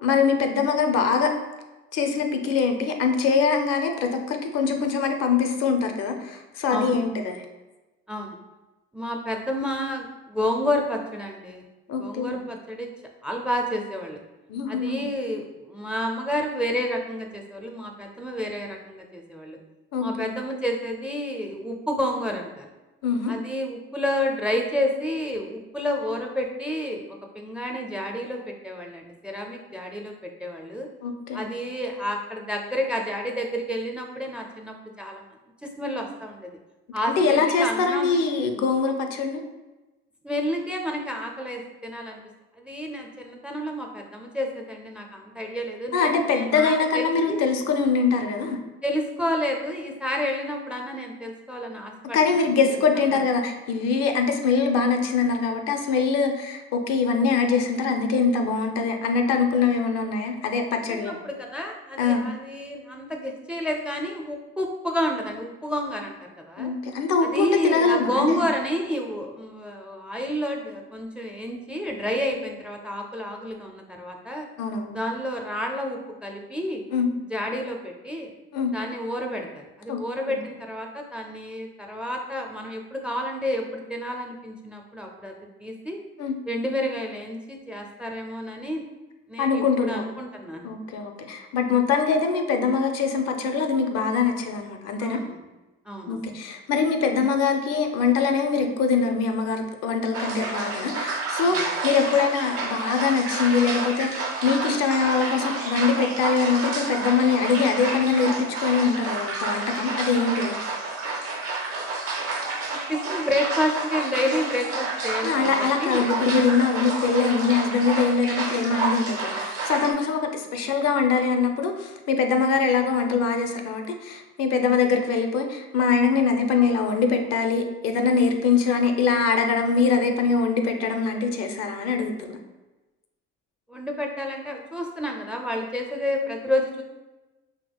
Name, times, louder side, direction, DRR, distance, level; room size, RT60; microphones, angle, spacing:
voice 1, 0.0-1.3 1.9-7.4 11.9-12.5 14.5-15.0 19.9-20.3 23.0-23.3 31.0-31.5 37.2-39.4 45.9-48.6 52.1-61.1 62.0-62.3 66.6-68.4 74.6-75.0 76.9-77.1 78.5-78.8 79.9-80.4 86.2-86.4 89.4-90.0 90.6-95.2 96.1-104.1 104.4-110.6 115.2-132.4, left 5 dB, 60° left, 5 dB, 0.5 m, -23 dB
voice 2, 8.9-11.6 12.0-12.9 13.2-14.2 14.7-19.6 20.0-22.7 23.3-27.0 27.3-30.9 31.3-35.2 35.6-36.5 36.9-38.1 40.2-42.3 42.6-47.4 48.8-52.8 53.1-53.2 60.9-66.7 67.2-74.5 74.9-76.8 77.3-78.3 78.7-86.0 86.5-88.8 89.3-90.6 95.0-95.4 95.9-96.3 101.5-101.6 112.4-116.1 133.7-136.8, left 1 dB, 5° right, 1 dB, 0.4 m, -30 dB
sound 1, 100.1-119.9, right 3 dB, 50° right, 0.6 m, -30 dB
3.5 x 2.8 x 2.2 m, 1.1 s
hypercardioid pair, 65°, 29 cm